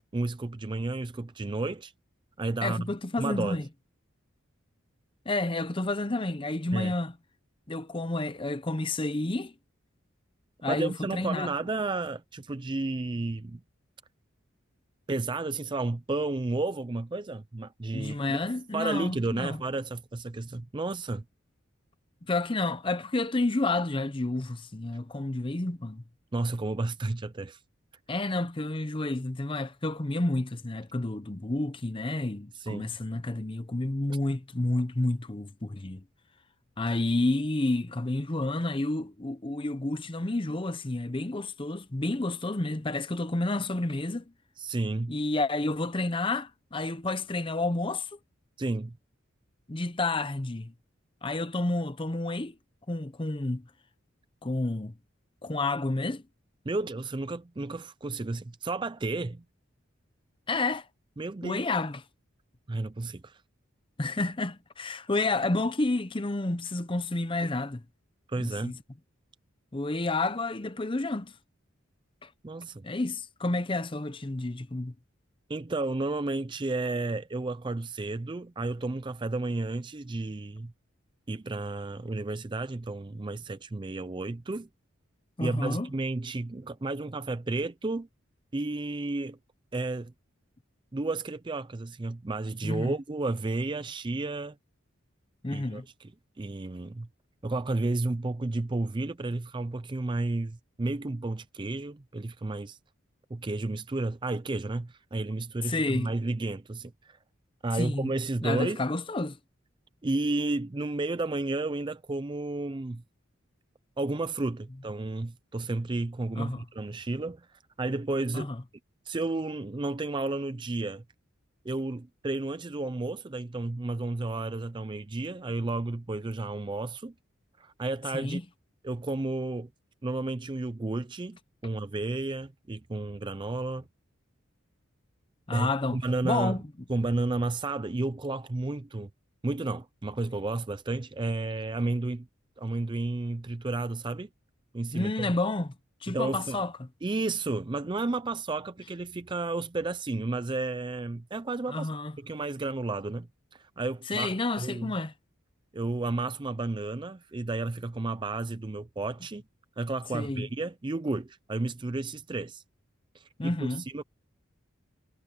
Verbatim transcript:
Um scoop de manhã e um scoop de noite. Aí É, dá foi o que eu tô uma fazendo dose. também. É, é o que eu tô fazendo também. Aí de É. manhã eu como, é, eu como isso aí, Mas aí aí eu você vou não come treinar. nada, tipo, de pesado, assim, sei lá, um pão, um ovo, alguma coisa? Ma- De De manhã, fora não, líquido, né? não. Fora essa, essa questão. Nossa, Pior que não. É porque eu tô enjoado já de uva, assim. Aí eu como de vez em quando. nossa, eu como bastante até. É, não, porque eu enjoei. Teve uma época que eu comia muito, assim, na época do, do bulking, né? E Sim. começando na academia, eu comi muito, muito, muito ovo por dia. Aí acabei enjoando, aí o, o, o iogurte não me enjoa, assim, é bem gostoso, bem gostoso mesmo. Parece que eu tô comendo uma sobremesa. Sim, E aí eu vou treinar, aí o pós-treino é o almoço, sim. de tarde. Aí eu tomo, tomo um whey com, com, com, com água mesmo. Meu Deus, eu nunca, nunca consigo assim. Só bater? É, Meu whey Deus. e água. Ai, não consigo. Whey é é bom que, que não preciso consumir mais nada. Pois é. Assim, sabe? Whey, água e depois eu janto. Nossa. É isso. Como é que é a sua rotina de, de comida? Então, normalmente é eu acordo cedo, aí eu tomo um café da manhã antes de ir para universidade, então umas sete e meia, oito. E é Aham. basicamente um ca- mais um café preto e é, duas crepiocas, assim, à base de Uhum. ovo, aveia, chia e eu Uhum. acho que e eu coloco às vezes um pouco de polvilho para ele ficar um pouquinho mais meio que um pão de queijo, ele fica mais o queijo mistura, ah, e queijo, né? Aí ele mistura e fica Sei. mais liguento assim. Aí eu como Sim. esses Ah, deve dois ficar gostoso. e no meio da manhã eu ainda como alguma fruta. Então, tô sempre com alguma Aham. fruta na mochila. Aí depois, Aham. se eu não tenho aula no dia, eu treino antes do almoço, daí então umas onze horas até o meio-dia. Aí logo depois eu já almoço. Aí à tarde Sim. eu como normalmente um iogurte com aveia e com granola, Ah, com não. banana, Bom. com banana amassada. E eu coloco muito, muito não. Uma coisa que eu gosto bastante é amendoim, amendoim triturado, sabe? Em cima. Hum, é Então, bom. Tipo então uma eu fa- paçoca. isso, mas não é uma paçoca porque ele fica os pedacinhos, mas é é quase uma paçoca, um Aham. pouquinho mais granulado, né? Aí eu, Sei, ba- não, eu sei como eu, é. eu amasso uma banana e daí ela fica como a base do meu pote. Aí eu coloco Sei. aveia e iogurte. Aí eu misturo esses três. E por Uhum. cima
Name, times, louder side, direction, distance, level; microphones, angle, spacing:
voice 1, 0.1-1.9 2.4-2.9 3.2-3.6 6.7-6.9 10.7-13.6 15.1-18.4 18.7-21.2 26.3-27.6 32.6-32.9 44.6-45.1 48.6-48.9 56.7-59.4 61.2-61.6 62.7-63.4 68.3-68.8 72.4-72.9 75.5-80.7 81.3-84.7 85.4-88.1 88.5-89.4 89.7-90.1 90.9-94.6 95.5-96.1 96.4-97.1 97.4-102.8 103.3-107.2 107.6-108.8 110.0-113.0 114.0-117.5 117.8-118.5 119.1-121.0 121.6-127.1 127.6-128.4 128.8-129.7 130.0-133.8 135.5-136.6 136.9-139.1 139.4-142.3 142.6-144.3 144.7-145.3 146.1-146.6 147.0-151.9 152.2-154.9 155.7-159.4 159.8-162.6 163.1-163.7 163.9-164.0, right 2 dB, 25° right, 0.4 m, -32 dB
voice 2, 2.6-3.7 5.3-7.1 7.7-9.5 10.6-11.5 17.9-19.6 22.3-26.0 28.1-36.0 36.8-44.2 45.1-48.1 49.7-50.7 51.2-52.6 52.9-53.6 54.4-54.9 55.4-56.2 60.5-60.9 61.4-62.0 64.0-67.8 68.4-68.7 69.7-71.3 72.2-72.3 72.8-74.9 85.4-85.9 92.6-93.0 95.4-95.9 105.7-106.1 107.7-108.1 108.4-109.4 116.4-116.6 118.3-118.6 128.1-128.4 135.5-136.0 136.2-136.6 144.9-145.7 146.0-146.9 151.7-152.1 154.1-155.1 160.1-160.5 163.4-163.8, left 2 dB, 25° left, 0.8 m, -30 dB
head